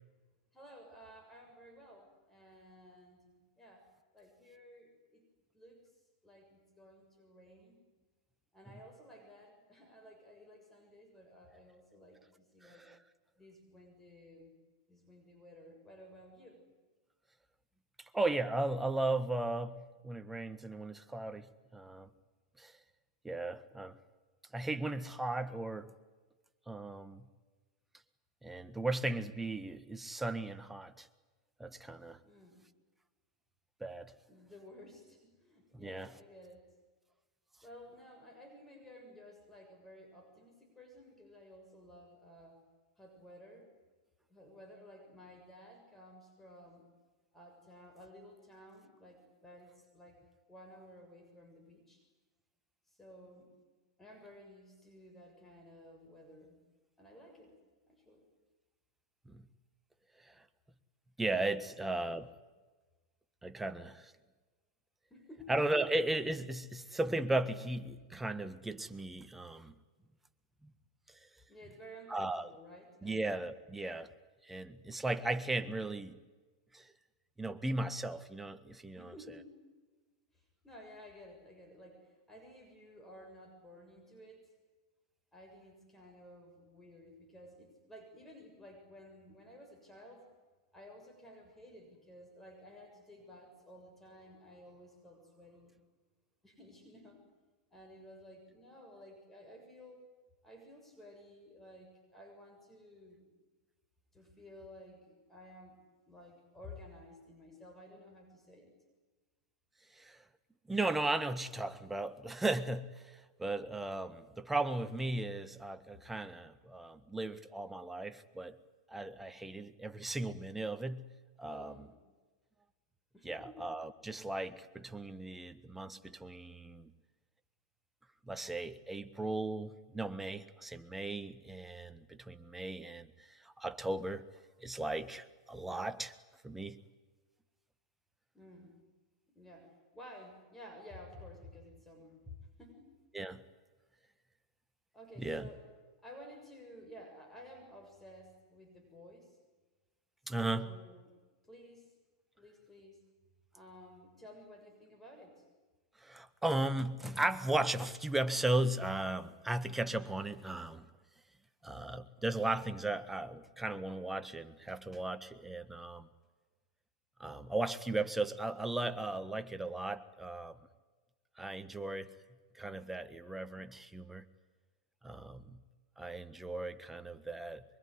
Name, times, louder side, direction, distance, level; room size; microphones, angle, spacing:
voice 1, 0.5-3.9 4.1-5.2 5.5-5.8 6.2-7.8 8.5-12.9 13.4-14.5 14.9-16.6 32.2-32.6 34.3-36.7 37.6-42.6 43.0-43.7 44.3-46.8 47.3-50.2 50.5-52.0 52.9-53.5 54.0-56.6 57.0-57.5 57.9-58.3 61.7-62.0 65.1-65.6 71.5-73.3 78.9-79.6 80.3-84.5 85.3-90.3 90.7-95.8 96.4-97.2 97.7-100.1 100.4-103.4 104.1-105.8 106.1-108.7 121.4-122.0 123.1-123.6 138.3-138.7 139.3-142.3 142.6-142.9 144.9-145.7 146.0-149.4 150.3-151.2 151.5-151.9 152.4-153.0 153.5-155.4, left 1 dB, 10° left, 7.1 m, -54 dB
voice 2, 12.6-13.0 18.0-21.5 21.7-22.1 22.6-22.7 23.2-24.0 24.5-25.9 26.7-27.3 28.4-31.1 31.6-32.2 33.8-34.1 35.7-36.1 59.2-59.4 60.2-60.3 61.2-62.3 63.4-64.1 65.5-69.7 72.1-72.5 73.0-74.1 74.4-76.2 76.7-76.9 77.4-79.1 109.9-110.2 110.7-118.6 118.9-121.1 121.4-121.7 123.2-126.9 128.3-134.3 134.6-136.1 136.4-136.8 143.1-143.4 145.2-145.5 150.3-150.7 156.0-160.9 161.6-166.1 167.2-170.6 171.4-172.1 172.5-174.2 175.0-175.6 176.0-177.6, right 2 dB, 5° right, 1.6 m, -36 dB
24.5 x 24.0 x 9.8 m
hypercardioid pair, 105°, 2 cm